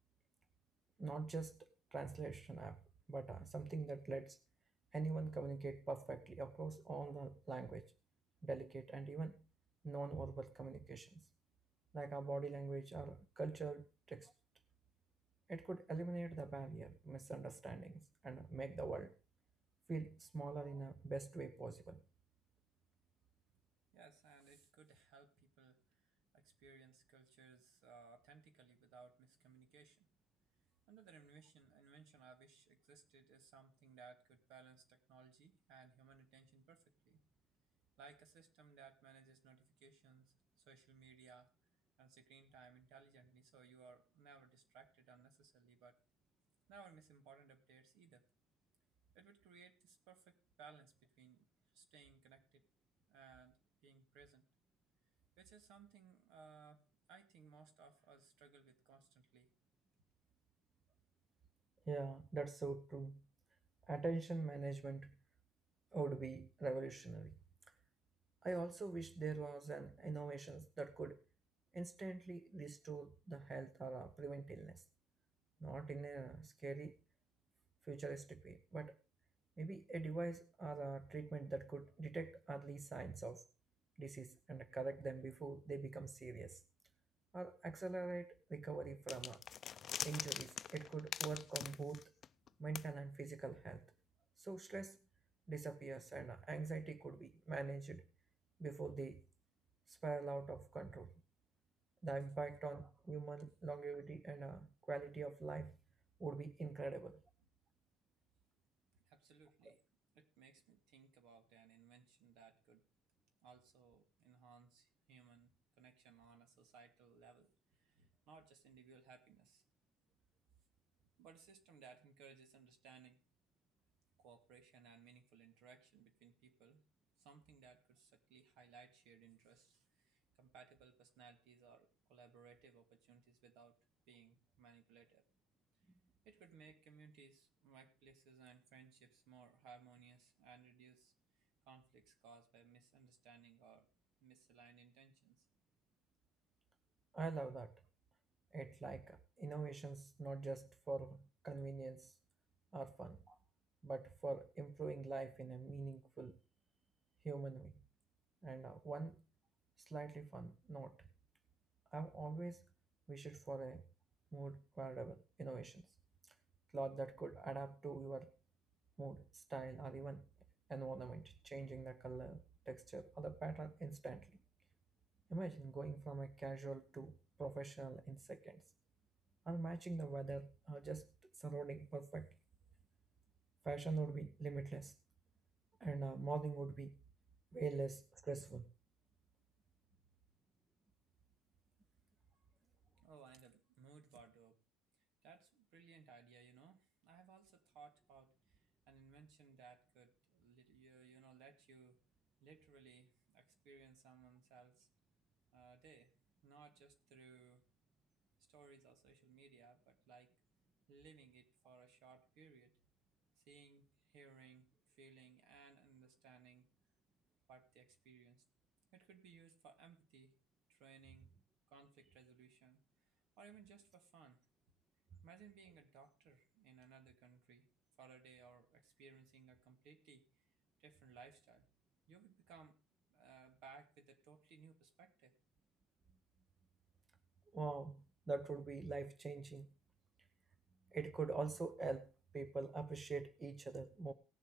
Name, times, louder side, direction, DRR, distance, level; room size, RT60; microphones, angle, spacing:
voice 1, 1.0-2.8 3.1-4.4 4.9-7.9 8.4-9.4 9.8-11.3 11.9-14.3 15.5-19.1 19.9-22.0 61.9-63.2 63.9-65.1 65.9-67.4 68.4-71.2 71.7-74.8 75.6-76.9 77.8-78.9 79.6-83.4 84.0-86.6 87.3-89.4 90.0-92.1 92.6-93.9 94.4-95.0 95.5-98.0 98.6-99.2 99.9-101.1 102.0-105.8 106.2-107.2 109.6-109.7 147.1-147.7 148.5-152.1 152.7-153.4 153.8-156.4 157.2-157.8 158.4-159.2 159.8-161.1 161.9-162.6 163.1-163.8 164.3-165.9 166.2-166.3 166.7-168.3 169.0-170.2 170.7-174.3 175.3-178.6 179.5-181.0 181.4-182.3 183.6-184.9 185.8-187.0 187.5-188.7 237.5-239.7 240.9-244.1, right 3 dB, 25° right, 12 dB, 1.0 m, -45 dB
voice 2, 23.9-26.1 26.3-30.1 30.9-37.2 38.0-40.3 40.7-41.5 42.0-45.9 46.7-48.2 49.1-51.5 51.7-52.6 53.1-53.5 53.8-54.4 55.4-59.5 109.1-109.8 110.1-112.8 113.4-115.5 115.8-119.6 121.2-123.2 124.2-126.8 127.2-133.8 134.1-135.2 136.2-143.9 144.2-145.5 192.3-192.4 193.0-194.6 195.2-202.0 202.4-204.9 205.5-206.1 206.4-207.6 208.5-210.3 210.9-212.8 213.4-216.7 217.5-218.4 218.9-220.4 220.7-221.3 221.7-222.8 223.4-224.5 225.2-227.7 228.0-230.3 230.8-231.6 232.1-232.8 233.1-235.3, right 5 dB, 70° right, 8 dB, 2.5 m, -62 dB
sound 1, 89.1-92.5 92.7-92.8, left 8 dB, 40° left, 0.5 m, -44 dB
17.5 x 7.2 x 4.9 m, 0.31 s
supercardioid pair, 110°, 0 cm